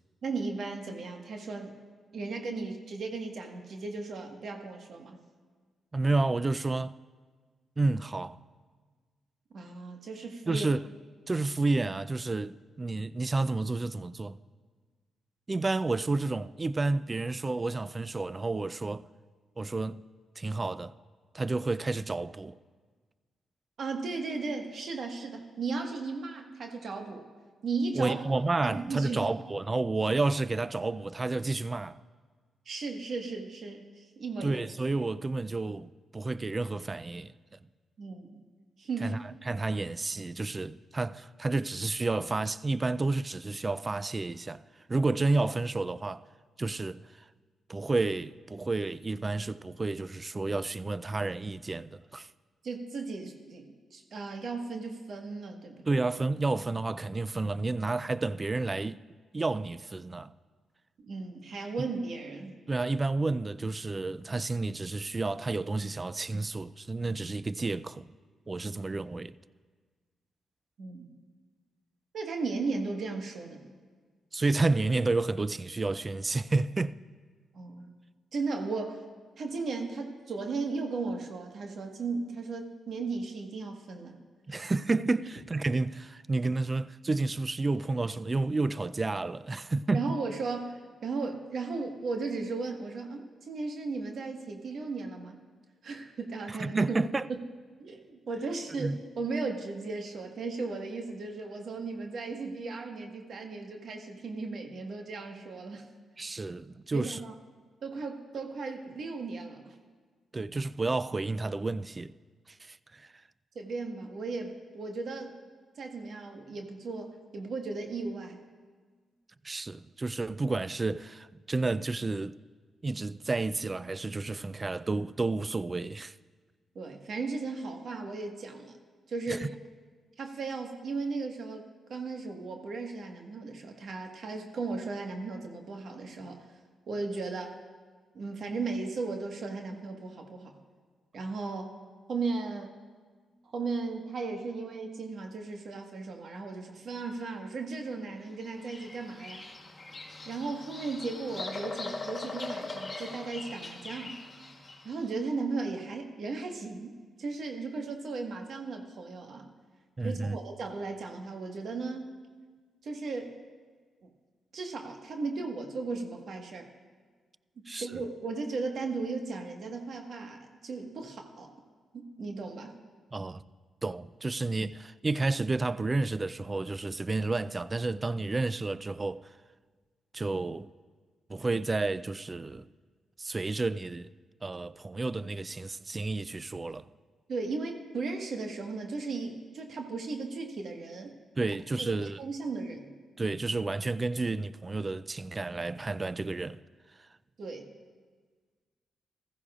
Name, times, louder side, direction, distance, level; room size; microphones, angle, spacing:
voice 1, 0.2-1.7 2.1-5.2 9.5-10.7 23.8-27.2 27.6-28.2 28.6-29.3 32.6-34.6 38.0-38.4 38.8-39.2 52.6-53.6 53.9-55.8 61.0-62.6 70.8-71.1 72.1-73.6 77.5-77.9 78.3-79.0 79.4-84.1 89.9-95.4 95.8-97.0 97.3-97.4 97.8-98.9 99.2-105.8 106.9-107.3 107.8-109.7 113.5-115.3 115.8-118.4 126.7-128.8 129.1-129.5 130.2-136.4 136.9-137.5 138.1-140.5 141.1-141.7 142.1-142.7 143.5-149.4 150.3-154.1 154.8-156.9 157.2-159.5 160.0-162.1 162.8-163.3 164.0-164.1 164.5-166.7 167.8-171.5 171.9-172.7 187.3-191.1 191.8-191.9 192.2-192.9 197.4-197.7, right 4 dB, 65° right, 1.5 m, -36 dB
voice 2, 5.9-7.0 7.8-8.4 10.5-10.8 11.3-14.4 15.5-19.1 19.6-20.0 20.4-20.9 21.3-22.6 27.9-32.0 34.4-37.3 39.0-44.6 44.9-46.2 46.6-47.0 47.7-52.3 55.8-59.0 59.3-60.3 62.7-68.1 68.5-69.4 74.3-76.9 84.5-90.0 96.5-97.3 98.8-99.0 106.2-107.2 110.3-112.1 112.5-113.1 119.4-122.4 122.8-126.1 129.3-129.5 160.0-160.4 167.7-168.0 173.1-173.4 173.8-179.3 180.1-180.7 181.3-182.7 183.2-184.1 184.4-186.9 191.4-192.2 193.2-196.6, right 3 dB, 35° right, 0.4 m, -30 dB
Bird vocalization bird call bird song, 148.4-155.1, left 3 dB, 35° left, 1.7 m, -41 dB
15.5 x 14.0 x 2.5 m
supercardioid pair, 50°, 0 cm